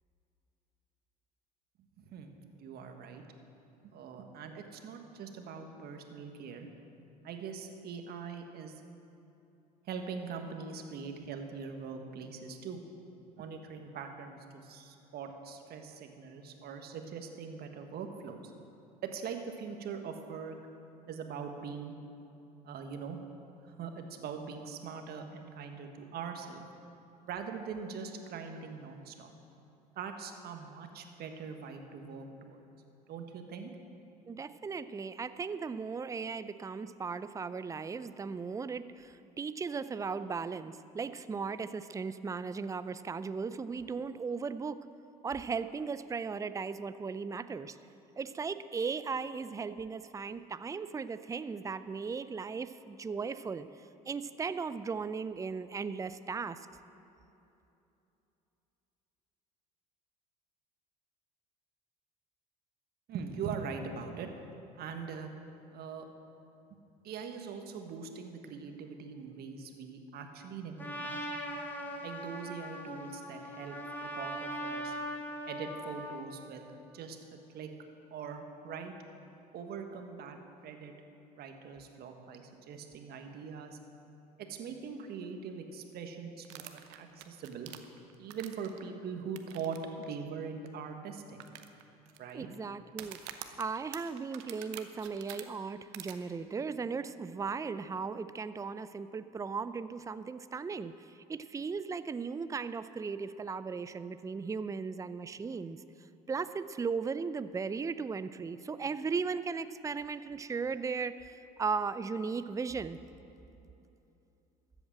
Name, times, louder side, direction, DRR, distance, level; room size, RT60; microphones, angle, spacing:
voice 1, 2.0-3.2 3.8-6.7 7.2-8.7 9.9-12.8 13.4-18.5 19.0-20.5 21.1-21.9 22.6-23.2 23.6-26.6 27.2-29.3 29.9-32.6 33.1-33.7 63.1-64.3 64.8-65.3 65.7-66.1 67.0-71.2 72.0-73.8 74.1-74.9 75.5-76.6 76.9-77.2 77.5-77.7 78.1-78.9 79.5-81.0 81.4-83.8 84.5-87.7 88.2-91.4 92.2-92.5, right 6 dB, 55° right, 5 dB, 1.5 m, -42 dB
voice 2, 34.3-44.8 45.2-47.8 48.2-56.7 92.3-93.2 93.6-105.8 106.3-113.0, right 5 dB, 15° right, 13 dB, 0.5 m, -37 dB
Trumpet, 70.8-76.3, equal, 10° left, 2.0 m, -40 dB
sound 1, 86.4-88.8 89.4-89.8 90.0-90.1 90.7-90.8 91.4-92.2 92.9-95.4 95.9-96.1, right 13 dB, 70° right, 0.9 m, -46 dB
13.5 x 7.9 x 7.6 m, 2.9 s
hypercardioid pair, 65°, 20 cm